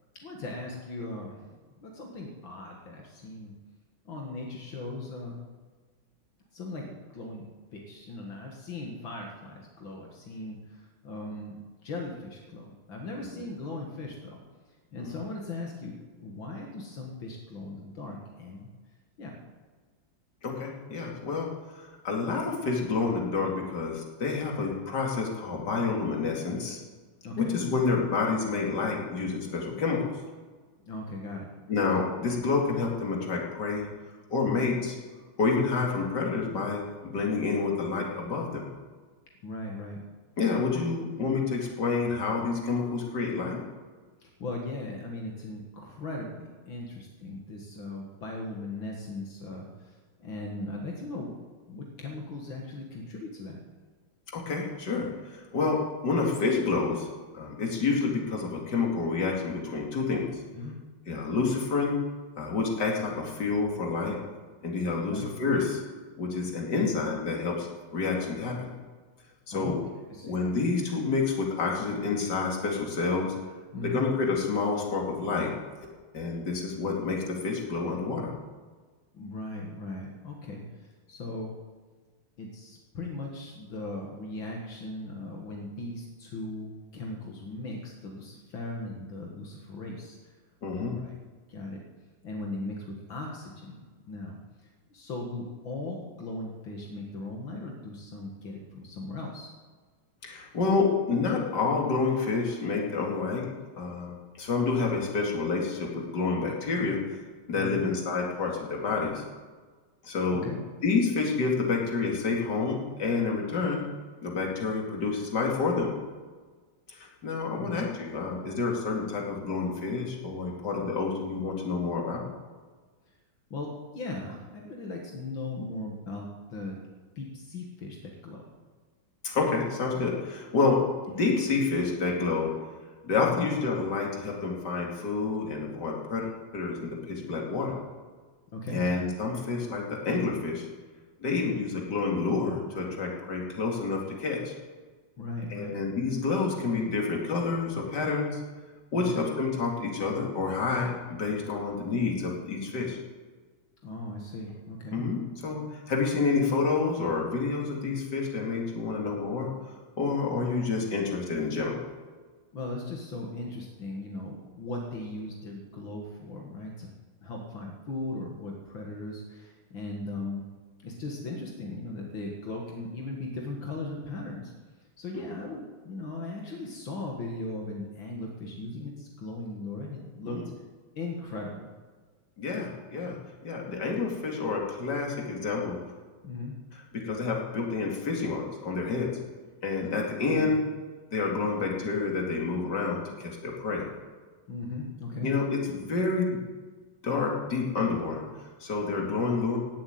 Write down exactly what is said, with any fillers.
I wanted to ask you uh, about something odd that I've seen on nature shows. Uh, some like glowing fish. You know, now I've seen fireflies glow. I've seen um, jellyfish glow. I've never seen glowing fish though. And so I wanted to ask you, why do some fish glow in the dark? And yeah, Okay, yeah. Well, a lot of fish glow in the dark because they have a process called bioluminescence, which okay, is when their bodies make light using special chemicals. okay, got it. Now, this glow can help them attract prey or mates or even hide from predators by blending in with the light above them. Right, right. Yeah, would you want me to explain how these chemicals create light? Well, yeah, I mean, it's incredibly interesting, this uh, bioluminescence, uh, and I'd like to know what chemicals actually contribute to that. Okay, sure. Well, when a fish glows, um, it's usually because of a chemical reaction between two things. Mhm. Yeah, luciferin, uh, which acts like a fuel for light, and you have luciferase, which is an enzyme that helps reactions happen. Oh, okay, So I see. when these two mix with oxygen inside special cells, they're going to Mhm. create a small spark of light, and this is what makes the fish glow underwater. Right, right. Okay. So it's pretty much the reaction uh, when these two chemicals mix, the luciferin and the luciferase. All hmm right, got it. And when they mix with oxygen. Now, so do all glowing fish make their own light, or do some get it from somewhere else? Well, not all glowing fish make their own light. Uh, some do have a special relationship with glowing bacteria that live Mhm. inside parts of their bodies. Okay. So these fish give the bacteria a safe home, and in return, the bacteria produces light for them. Now, I want to ask you, uh, is there a certain type of glowing fish or a part of the ocean you want to know more about? Well, yeah, I'd really like to know more about the deep sea fish that glow. Okay, sounds good. Well, deep sea fish that glow, they often use their light to help them find food and avoid predators in the pitch black water. Okay. And some fish, like the anglerfish, they even use a glowing lure to attract prey close enough to catch. Right, right. And these glows can be different colors or patterns, which helps them talk to each other or hide based on the needs of each fish. Oh, I see. Okay. Mhm. So, have you seen any photos or videos of these fish that made you want to know more, or are you just interested in general? Well, it's just so interesting, you know, what they use their glow for, right? To help find food or avoid predators. And um, it's just interesting, you know, that the glow can even be different colors or patterns. So yeah, I would, you know, I actually saw a video of an anglerfish using its glowing lure, and it looked Mhm. incredible. Yeah, yeah, yeah. The anglerfish are a classic example Hmm. because they have built-in fishing rods on their heads, and at the end, they are glowing bacteria that they move around to catch their prey. Hmm. Okay. You know, it's very dark, deep underwater, so their glowing lure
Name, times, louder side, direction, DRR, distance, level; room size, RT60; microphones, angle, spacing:
voice 1, 0.2-3.6 4.1-5.4 6.5-7.5 7.7-14.4 14.9-15.9 16.2-18.7 19.2-19.3 27.2-27.5 30.8-31.7 39.4-40.1 44.2-51.4 51.7-53.6 60.5-60.8 65.1-65.3 66.7-66.9 69.5-69.8 70.1-70.4 73.7-74.1 79.1-81.5 82.4-90.3 90.8-91.1 91.5-91.9 92.2-93.8 94.1-99.5 107.5-107.9 110.3-110.6 117.6-117.8 123.5-126.8 127.2-128.4 133.2-133.5 138.5-138.8 145.2-145.8 148.9-149.3 153.8-155.1 162.5-166.9 167.2-170.5 170.8-174.5 175.0-180.4 181.0-181.7 186.2-186.6 190.3-190.5 194.5-195.3, left 2 dB, 75° left, 0 dB, 2.6 m, -38 dB
voice 2, 20.4-21.5 22.0-26.8 27.4-30.0 31.7-33.9 34.3-35.0 35.4-38.6 40.4-43.6 54.3-57.1 57.3-60.4 61.1-62.0 62.4-64.2 64.6-65.8 66.2-67.7 67.9-68.7 69.5-69.8 70.2-73.3 73.8-75.5 76.1-78.3 90.6-91.0 100.2-103.5 103.8-107.2 107.5-109.2 110.0-110.5 110.8-113.9 114.2-115.9 116.9-122.3 129.2-132.5 133.0-137.7 138.7-140.7 141.2-144.5 145.5-148.4 148.9-153.0 154.9-159.5 160.0-161.8 175.1-175.2 180.2-180.5 182.4-183.2 183.4-185.8 186.9-189.1 189.6-190.6 191.1-193.9 195.2-196.4 197.0-198.2 198.6-199.6, left 4 dB, 60° left, -1 dB, 3.0 m, -28 dB
16.5 x 7.7 x 9.5 m, 1.4 s
omnidirectional pair, 2.1 m